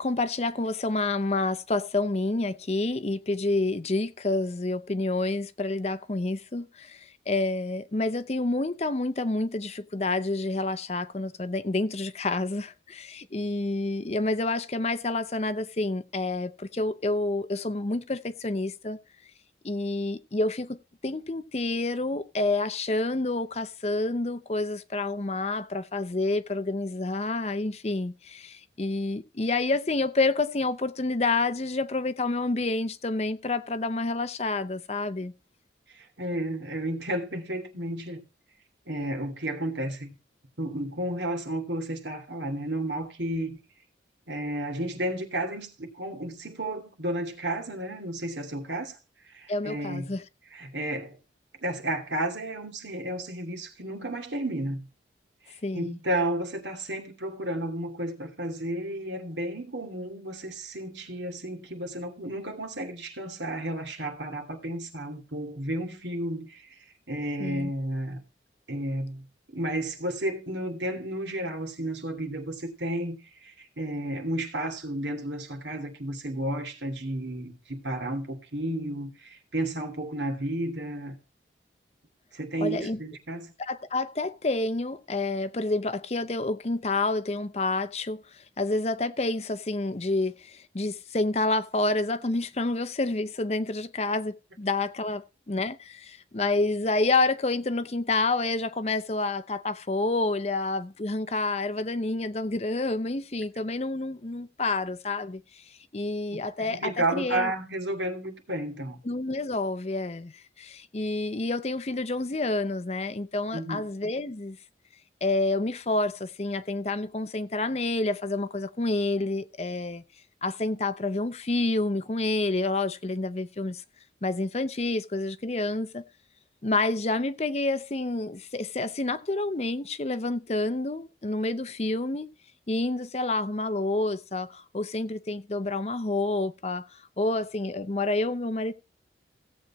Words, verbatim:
compartilhar com você uma uma situação minha aqui e pedir dicas e opiniões pra lidar com isso. Eh, mas eu tenho muita, muita, muita dificuldade de relaxar quando eu tô den dentro de casa. E e mas eu acho que é mais relacionado, assim, eh, porque eu eu eu sou muito perfeccionista e e eu fico o tempo inteiro, eh, achando ou caçando coisas pra arrumar, pra fazer, pra organizar, enfim. E e aí, assim, eu perco, assim, a oportunidade de aproveitar o meu ambiente também pra pra dar uma relaxada, sabe? É, eu entendo perfeitamente, eh, o que acontece com com relação ao que você está a falar, né. É normal que, eh, a gente dentro de casa, a gente com se for dona de casa, né, não sei se é o seu caso, É o meu eh caso. eh, as a casa é um ser é um serviço que nunca mais termina. Sim. Então você tá sempre procurando alguma coisa pra fazer e é bem comum você se sentir, assim, que você não nunca consegue descansar, relaxar, parar pra pensar um pouco, ver um filme. Sim. Eh eh, mas você no den no geral, assim, na sua vida, você tem, eh, um espaço dentro da sua casa que você gosta de de parar um pouquinho, pensar um pouco na vida? Você tem Olha, isso en dentro de casa? a até tenho, eh, por exemplo, aqui eu tenho o quintal, eu tenho um pátio, às vezes eu até penso, assim, de de sentar lá fora exatamente pra não ver o serviço dentro de casa e dar aquela né. Mas aí a hora que eu entro no quintal, aí eu já começo a catar folha, arrancar erva daninha da grama, enfim, também não não não paro, sabe. E O até até quintal não criei tá resolvendo muito bem, então. Não resolve, é. E e eu tenho um filho de onze anos, né, então a Uhum. às vezes, eh, eu me forço, assim, a tentar me concentrar nele, a fazer uma coisa com ele, eh, a sentar pra ver um filme com ele, é lógico que ele ainda vê filmes mais infantis, coisas de criança, mas já me peguei, assim, se se assim, naturalmente levantando no meio do filme e indo, sei lá, arrumar louça, ou sempre tem que dobrar uma roupa, ou assim, mora eu, meu marido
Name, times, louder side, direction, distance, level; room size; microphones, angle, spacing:
voice 1, 0.0-19.0 19.6-35.3 49.5-50.2 55.6-56.0 67.4-67.7 82.6-83.0 83.6-105.6 105.9-107.5 109.0-114.6 115.2-120.0 120.4-123.8 124.2-126.0 126.6-132.3 132.7-138.7, left 2 dB, 35° left, 0.6 m, -28 dB
voice 2, 35.9-38.2 38.9-40.1 40.6-43.6 44.3-49.0 49.3-50.1 50.5-51.2 51.6-54.9 55.7-68.2 68.7-69.3 69.5-81.2 82.3-83.5 106.3-109.0 113.5-113.8, right 1 dB, 85° right, 2.7 m, -32 dB
16.5 x 8.2 x 3.1 m
head